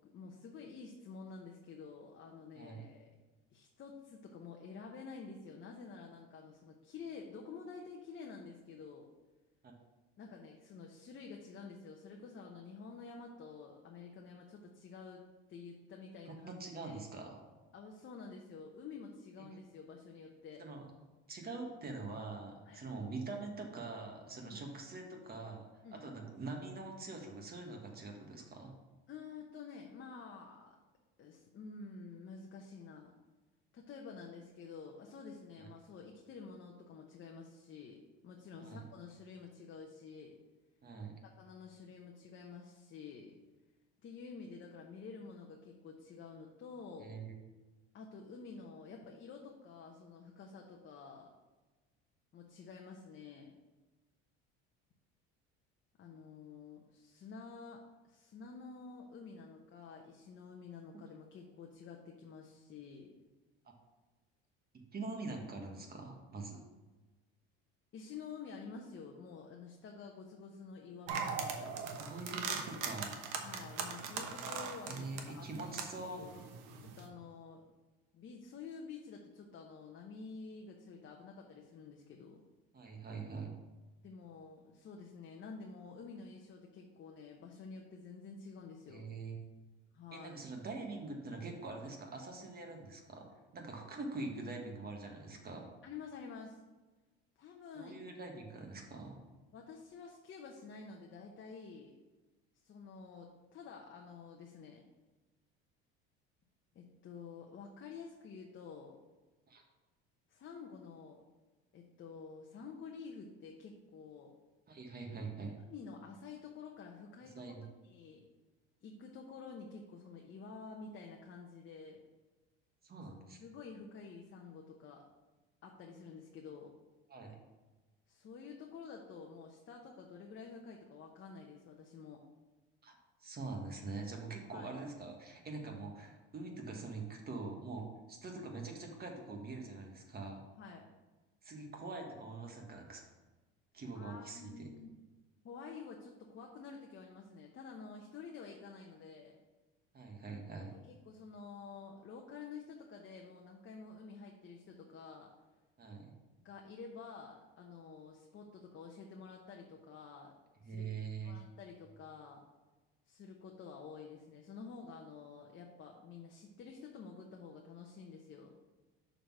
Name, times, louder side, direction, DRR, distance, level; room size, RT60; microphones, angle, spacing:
voice 1, 0.0-3.1 3.5-9.1 10.2-17.0 17.7-20.6 22.6-22.8 24.4-24.6 25.8-26.0 29.1-30.8 31.2-33.1 33.7-40.4 41.4-43.3 44.0-47.2 47.9-51.3 52.3-53.5 56.0-63.1 67.9-71.8 73.4-75.8 76.0-76.4 76.8-77.6 78.1-82.4 84.0-89.1 89.9-90.3 95.8-96.6 97.4-97.9 99.5-102.0 102.6-104.8 106.7-109.0 110.3-111.2 111.7-114.3 115.7-117.6 117.8-118.2 118.8-122.0 123.4-125.0 125.6-126.7 128.1-132.2 134.4-134.7 140.6-140.9 143.9-144.9 145.4-149.3 150.7-155.3 156.4-160.3 160.6-160.9 161.2-162.4 163.1-168.5, left 5 dB, 40° left, 1 dB, 0.9 m, -50 dB
voice 2, 16.3-17.4 20.6-20.8 21.3-28.7 35.6-35.7 38.6-38.8 40.8-41.1 47.0-47.3 60.9-61.0 63.6-63.7 64.9-66.6 72.0-73.2 74.9-76.3 82.7-83.5 88.9-89.4 90.1-93.2 93.5-95.7 97.7-99.2 109.5-109.6 114.7-115.6 117.3-117.6 122.8-123.4 127.1-127.4 132.8-132.9 133.2-140.4 141.4-143.0 143.7-144.7 149.9-150.7 155.8-156.1 160.6-161.4, right 3 dB, 30° right, 2 dB, 1.6 m, -44 dB
sound 1, 71.1-77.1, right 6 dB, 75° right, 1.1 m, -41 dB
6.5 x 4.0 x 6.1 m, 1.2 s
supercardioid pair, 95°, 29 cm